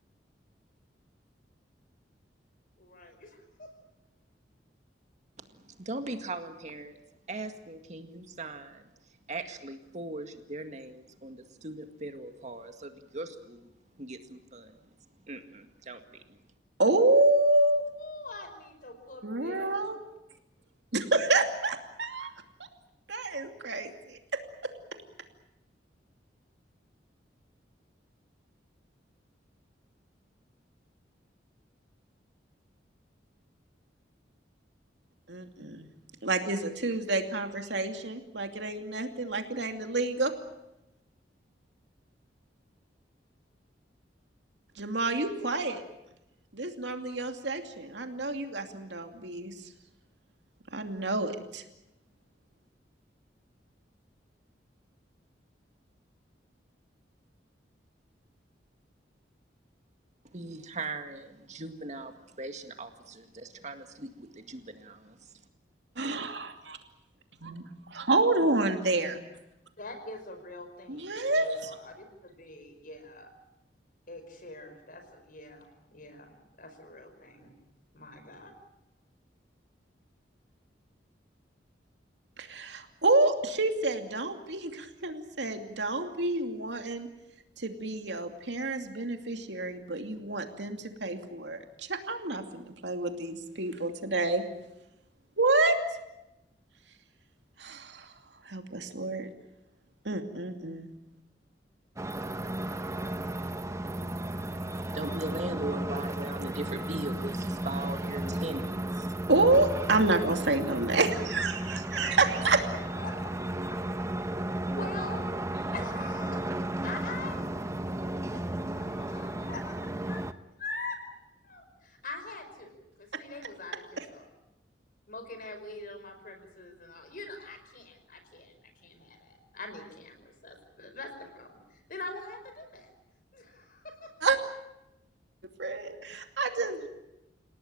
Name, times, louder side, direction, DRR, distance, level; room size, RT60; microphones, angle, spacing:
voice 1, 2.8-3.7 18.0-19.8 69.8-73.3 74.1-76.3 76.6-77.5 77.9-78.5 113.0-113.3 114.7-115.2 115.7-116.4 116.8-117.5 118.3-119.8 120.1-120.2 120.6-121.0 121.4-124.3 125.1-132.9 133.3-134.1, left 2 dB, 50° left, 7 dB, 5.2 m, -43 dB
voice 2, 5.4-7.0 7.3-8.9 9.3-13.7 14.0-14.8 15.3-16.4 60.3-65.3 104.6-109.2, right 2 dB, 40° right, 7 dB, 2.0 m, -39 dB
voice 3, 16.8-17.8 19.2-20.0 20.9-22.3 23.1-24.2 35.3-35.9 36.2-40.3 44.8-45.8 46.5-49.7 50.7-51.6 66.0-66.8 67.4-67.6 67.9-69.2 70.9-71.7 82.4-87.1 87.6-94.4 95.4-95.8 97.6-98.1 98.4-99.3 100.0-100.9 109.3-112.7 124.0-124.1 134.2-134.4 135.6-136.9, right 2 dB, 75° right, 6 dB, 2.7 m, -28 dB
sound 1, 102.0-120.3, right 1 dB, 15° right, 0.9 m, -34 dB
28.5 x 18.0 x 8.9 m, 0.91 s
head